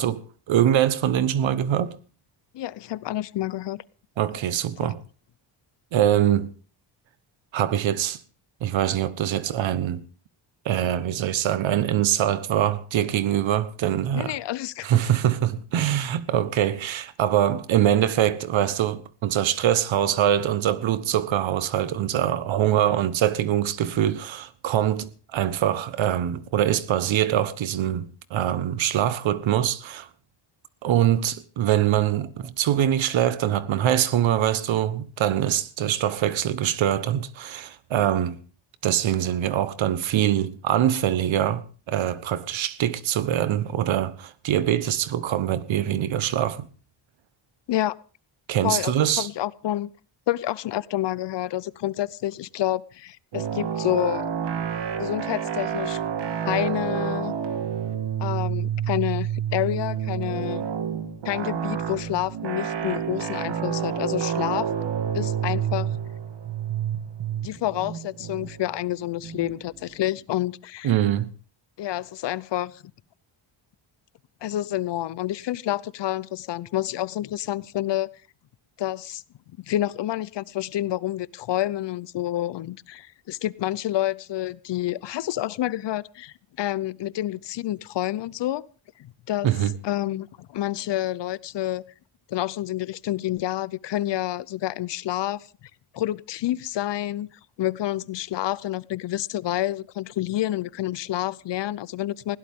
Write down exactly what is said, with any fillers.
So, irgendeins von denen schon mal gehört? Ja, ich habe alle schon mal gehört. Okay, super. Ähm, habe ich jetzt, ich weiß nicht, ob das jetzt ein, äh, wie soll ich sagen, ein Insult war dir gegenüber, denn, Nee, äh, nee, alles gut. okay. Aber im Endeffekt, weißt du, unser Stresshaushalt, unser Blutzuckerhaushalt, unser Hunger- und Sättigungsgefühl kommt einfach, ähm, oder ist basiert auf diesem, ähm, Schlafrhythmus. Und wenn man zu wenig schläft, dann hat man Heißhunger, weißt du, dann ist der Stoffwechsel gestört und ähm, deswegen sind wir auch dann viel anfälliger, äh, praktisch dick zu werden oder Diabetes zu bekommen, wenn wir weniger schlafen. Ja, voll. Kennst du Also das habe das? ich auch schon, das habe ich auch schon öfter mal gehört. Also grundsätzlich, ich glaube, es gibt so gesundheitstechnisch keine, ähm, keine Area, keine, kein Gebiet, wo Schlafen nicht einen großen Einfluss hat. Also Schlaf ist einfach die Voraussetzung für ein gesundes Leben tatsächlich. Und Mhm. ja, es ist einfach, es ist enorm. Und ich finde Schlaf total interessant. Was ich auch so interessant finde, dass wir noch immer nicht ganz verstehen, warum wir träumen und so. Und es gibt manche Leute, die, hast du es auch schon mal gehört, ähm, mit dem luziden Träumen und so, dass Mhm. ähm, manche Leute dann auch schon so in die Richtung gehen, ja, wir können ja sogar im Schlaf produktiv sein und wir können unseren Schlaf dann auf eine gewisse Weise kontrollieren und wir können im Schlaf lernen. Also wenn du zum Beispiel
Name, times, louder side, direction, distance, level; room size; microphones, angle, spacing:
voice 1, 0.0-1.9 4.2-5.0 5.9-6.5 7.5-8.2 8.6-10.0 10.6-14.3 14.8-30.1 30.8-38.4 38.8-46.7 48.5-49.3 70.8-71.3 89.4-89.7, right 11 dB, 80° right, 1.3 m, -23 dB
voice 2, 2.5-3.8 4.8-4.9 14.1-15.1 47.7-47.9 48.6-49.9 50.3-54.3 55.0-56.0 56.4-57.3 58.2-60.7 61.2-64.7 65.1-65.9 67.4-70.9 71.8-72.8 74.4-78.1 78.8-79.2 79.6-88.6 89.0-89.5 89.8-91.8 92.3-102.4, left 14 dB, 65° left, 0.7 m, -28 dB
sound 1, 53.3-69.9, right 8 dB, 60° right, 2.1 m, -29 dB
20.5 x 16.5 x 3.7 m
wide cardioid pair, 155°, 46 cm